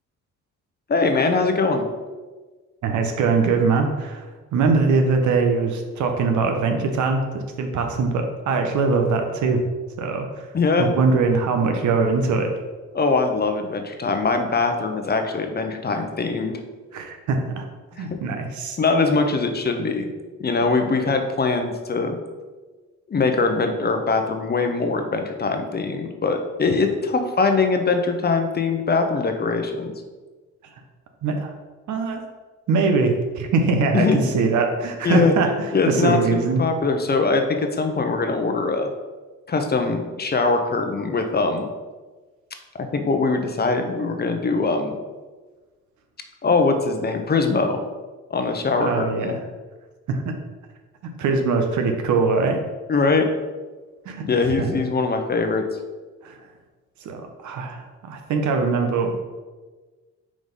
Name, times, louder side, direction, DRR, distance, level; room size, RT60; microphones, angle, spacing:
voice 1, 0.9-1.8 10.5-10.9 12.9-16.5 18.0-18.1 18.8-20.1 20.4-22.2 23.1-29.9 33.9-34.2 35.0-35.3 35.7-38.9 39.5-41.7 42.8-45.0 46.4-47.8 48.3-49.4 52.9-53.3 54.3-55.6, left 4 dB, 30° left, 5 dB, 0.8 m, -22 dB
voice 2, 2.8-4.3 4.5-9.6 10.0-10.5 10.8-12.5 16.9-17.6 18.0-18.8 31.2-31.5 31.9-32.2 32.7-36.6 48.8-49.4 50.1-50.3 51.0-52.6 54.1-54.3 54.6-54.8 56.2-56.5 57.0-59.2, right 4 dB, 75° right, 4 dB, 0.9 m, -22 dB
5.0 x 3.9 x 5.2 m, 1.3 s
cardioid pair, 90°, 30 cm